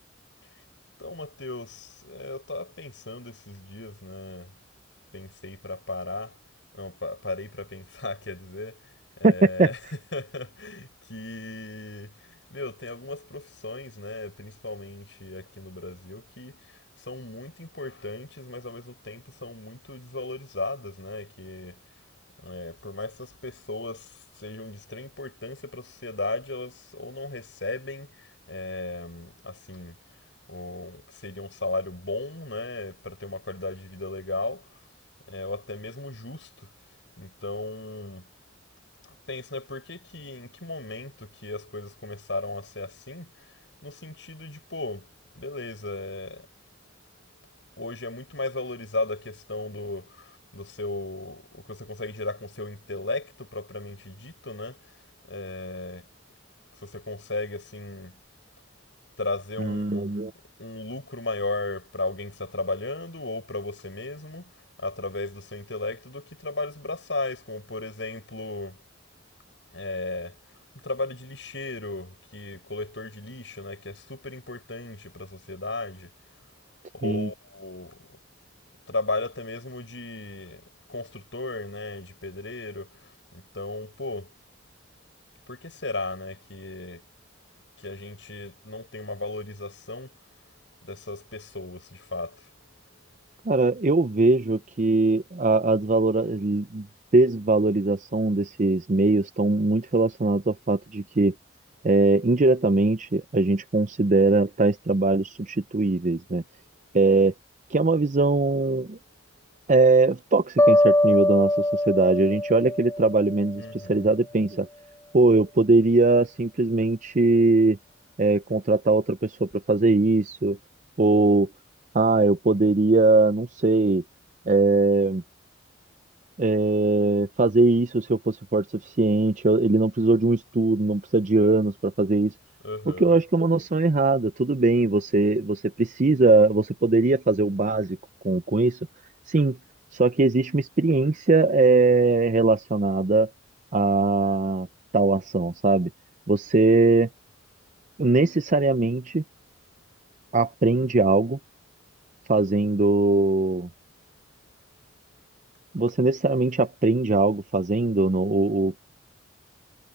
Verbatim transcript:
Então, Matheus, é, eu tava pensando esses dias, né? Pensei pra parar, não, pa- parei pra pensar, quer dizer, é, que, meu, tem algumas profissões, né, principalmente aqui no Brasil, que são muito importantes, mas ao mesmo tempo são muito desvalorizadas, né? Que é, por mais que essas pessoas sejam de extrema importância para a sociedade, elas ou não recebem é, assim o que seria um salário bom, né, para ter uma qualidade de vida legal, é, ou até mesmo justo. Então, penso, né, por que que, em que momento que as coisas começaram a ser assim, no sentido de, pô, beleza, é, hoje é muito mais valorizada a questão do, do seu, o que você consegue gerar com o seu intelecto propriamente dito, né? É, se você consegue, assim, trazer um, Hum, um lucro maior para alguém que está trabalhando ou para você mesmo, através do seu intelecto, do que trabalhos braçais, como, por exemplo, é, um trabalho de lixeiro, que coletor de lixo, né, que é super importante para a sociedade, sim. ou trabalho até mesmo de construtor, né, de pedreiro. Então, pô, por que será, né, que, que a gente não tem uma valorização dessas pessoas, de fato? Cara, eu vejo que a, a desvalora- desvalorização desses meios estão muito relacionados ao fato de que, é, indiretamente, a gente considera tais trabalhos substituíveis, né? É, que é uma visão é, tóxica em certo nível da nossa sociedade. A gente olha aquele trabalho menos Uhum, especializado e pensa, pô, eu poderia simplesmente é, contratar outra pessoa para fazer isso, ou ah, eu poderia, não sei, é, é, fazer isso se eu fosse forte o suficiente. Eu- Ele não precisou de um estudo, não precisa de anos para fazer isso. O que eu aham, acho que é uma noção errada. Tudo bem, você, você precisa, você poderia fazer o básico com, com isso? Sim, só que existe uma experiência é, relacionada a tal ação, sabe? Você necessariamente aprende algo fazendo. Você necessariamente aprende algo fazendo no,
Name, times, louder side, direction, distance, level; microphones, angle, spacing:
voice 1, 1.0-4.5 5.1-6.4 6.7-8.8 9.2-16.6 17.0-21.8 22.4-24.1 24.4-30.0 30.5-34.7 35.3-36.7 37.2-38.3 39.3-43.3 43.8-46.5 47.8-54.8 55.3-56.1 56.8-58.2 59.2-60.1 60.6-64.5 64.8-68.8 69.7-70.4 70.8-76.1 76.9-78.2 78.9-80.6 80.9-84.3 85.5-87.0 87.8-90.1 90.8-92.5 113.5-114.1 132.6-133.2, left 2 dB, 85° left, 6.4 m, -35 dB
voice 2, 9.2-9.7 59.6-60.3 77.0-77.3 93.5-96.9 97.1-101.3 101.8-106.4 106.9-107.3 107.7-109.0 109.7-114.7 115.1-117.8 118.2-120.6 121.0-121.5 121.9-124.0 124.5-125.2 126.4-132.3 133.0-138.0 138.2-138.8 139.3-139.6 139.9-143.3 143.7-144.7 144.9-145.9 146.3-147.1 148.0-149.2 150.3-151.4 152.3-153.7 155.7-158.8, right 3 dB, 45° right, 0.6 m, -21 dB
sound 1, 110.6-113.7, left 1 dB, 15° left, 1.4 m, -22 dB
head